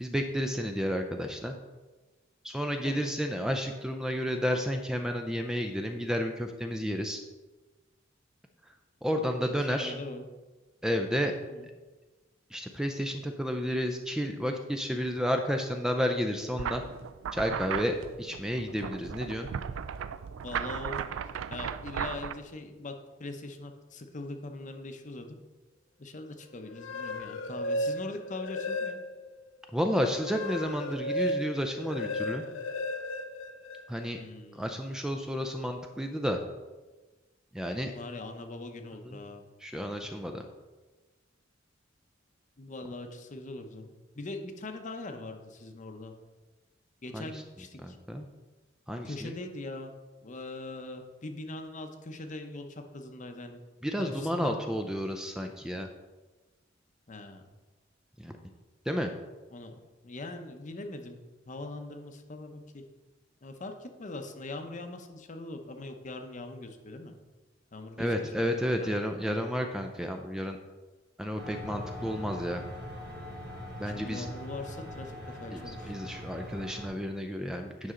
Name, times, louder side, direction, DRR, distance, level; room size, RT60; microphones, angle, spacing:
voice 1, 0.0-1.6 2.4-7.2 9.0-9.9 10.8-11.3 12.5-16.8 17.3-19.5 29.7-32.4 33.9-34.2 34.5-36.4 37.5-37.9 39.1-39.2 39.6-40.4 47.1-47.4 47.8-48.3 48.9-49.3 53.8-55.9 58.2-58.4 58.9-59.1 68.0-70.6 71.2-72.6 73.8-74.3 75.5-77.9, equal, 5° right, 4 dB, 0.4 m, -31 dB
voice 2, 9.7-10.3 11.5-11.7 20.4-21.0 21.5-22.9 23.2-25.4 26.0-29.0 34.1-34.7 37.9-39.4 42.6-46.1 47.0-48.0 49.0-49.9 50.2-53.6 54.0-54.6 57.1-57.4 59.5-61.2 61.5-62.8 63.4-67.1 67.7-69.4 73.9-76.0, left 2 dB, 40° left, 6 dB, 0.8 m, -41 dB
sound 1, 16.6-22.3, right 7 dB, 85° right, 0.3 m, -36 dB
sound 2, 26.6-29.3 29.8-34.1, left 1 dB, 75° left, 0.6 m, -35 dB
sound 3, 71.3-76.9, left 1 dB, 60° right, 1.8 m, -42 dB
9.6 x 5.5 x 3.7 m, 1.2 s
head